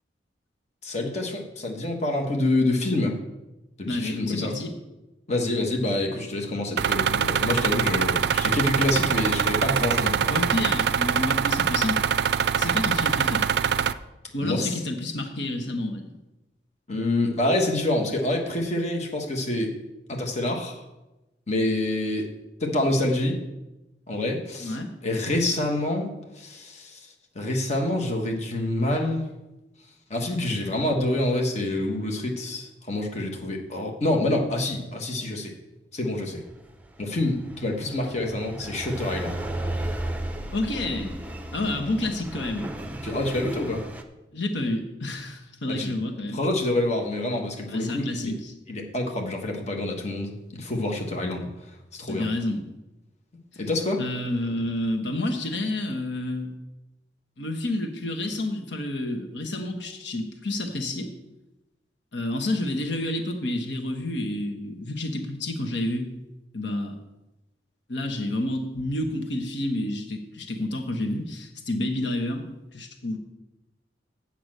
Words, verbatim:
Salutations, ça te dit on parle un peu de, de films, de petits Vas-y, films comme c'est ça. parti. Vas-y, vas-y, bah écoute, je te laisse commencer avec le film, parce que moi je t'avoue, je- j'ai quelques classiques, mais je connais pas grand-chose. Ok, alors on va commencer par simple. C'est quoi ton film préféré? Ou alors Moi, celui qui t'a c'est- le plus marqué récemment, en fait. Hum, bah ouais, c'est différent, parce que en vrai, préféré, je pense que c'est Interstellar, mais peut-être par nostalgie, en vrai. Ouais. Et récemment, récemment, j'aurais du mal. Un film que j'ai vraiment adoré en vrai, c'est le Wall Street. Vraiment, que j'ai trouvé. Oh, non, bah non, ah si, ah si, si, je sais. C'est bon, je sais. Mon film qui m'a le plus marqué récemment, c'est Shutter Island. Ok. Ah ouais, un bon classique quand même. Tu, ah, tu l'as vu toi ou pas? Je l'ai pas vu. Ah, Faudrait que tu- je le vois quand même. Franchement, tu devrais le voir, mais vraiment, parce que pour Ouais, le c'est coup, un il est, classique. il est incroyable. J'en fais la propagande à tout le monde. Il faut voir Shutter Island. C'est trop T'as bien bien. raison. Et toi, c'est quoi? Euh, bah moi, je dirais euh, le film le plus récent, enfin le récemment que j'ai le plus apprécié. Euh, en ça, je l'avais déjà vu à l'époque, mais je l'ai revu et vu que j'étais plus petit quand je l'avais vu, et bah là, j'ai vraiment mieux compris le film et j'étais j'étais content quand je l'ai vu. C'était Baby Driver, que je trouve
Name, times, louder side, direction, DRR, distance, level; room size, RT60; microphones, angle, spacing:
voice 1, 0.8-3.2 3.8-4.6 5.3-10.3 14.4-14.8 16.9-19.7 20.1-20.8 21.5-22.3 22.6-23.4 24.1-24.8 25.0-27.1 27.3-29.2 30.1-35.5 35.9-36.4 37.0-39.4 43.0-43.9 45.7-45.9 46.3-48.3 48.7-51.5 51.9-52.3 53.6-54.0, left 1 dB, 40° left, 1 dB, 1.4 m, -27 dB
voice 2, 3.8-4.7 10.3-12.1 12.5-13.4 14.3-16.1 24.6-24.9 40.5-41.2 41.5-42.7 44.3-46.5 47.7-48.5 52.1-52.6 54.0-56.5 57.4-61.1 62.1-66.1 66.5-67.0 67.9-72.4 72.7-73.2, left 1 dB, 90° left, 3 dB, 1.2 m, -29 dB
sound 1, 6.8-13.9, right 7 dB, 65° right, 0.4 m, -24 dB
sound 2, 36.5-44.0, right 1 dB, 10° right, 0.7 m, -35 dB
8.2 x 5.9 x 7.6 m, 0.98 s
head